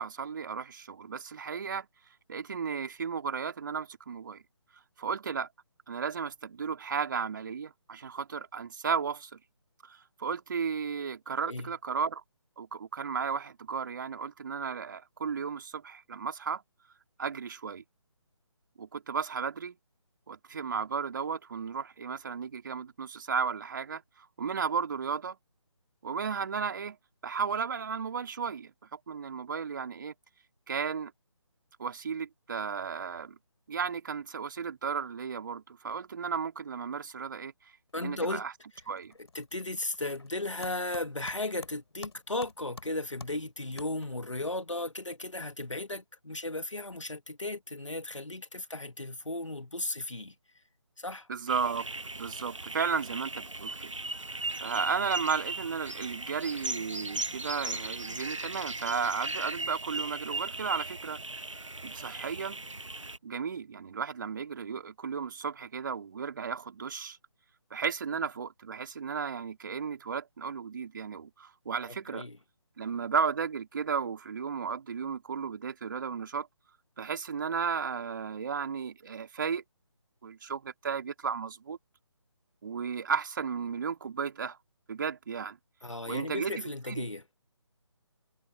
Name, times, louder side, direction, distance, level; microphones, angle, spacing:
voice 1, 0.0-1.9 2.3-4.4 5.0-5.5 5.9-9.4 9.8-12.2 12.6-16.6 17.2-17.8 18.8-19.7 20.3-25.4 26.0-27.0 27.2-30.1 30.7-31.1 31.8-33.4 33.7-37.5 37.9-38.5 38.9-39.1 51.3-51.9 52.1-53.9 54.5-61.5 61.8-62.6 63.2-67.2 67.7-72.3 72.8-76.5 77.0-79.6 80.2-81.8 82.6-84.6 84.9-85.6 86.1-87.1, right 6 dB, 40° right, 3.1 m, -34 dB
voice 2, 37.9-38.4 39.3-50.3 51.0-51.3 71.9-72.4 85.8-87.2, left 2 dB, 80° left, 2.3 m, -35 dB
sound 1, 37.9-38.3 38.5-44.4, left 3 dB, 60° left, 4.8 m, -50 dB
sound 2, 51.5-63.2, right 2 dB, 85° right, 1.0 m, -38 dB
figure-of-eight pair, 150°, 16 cm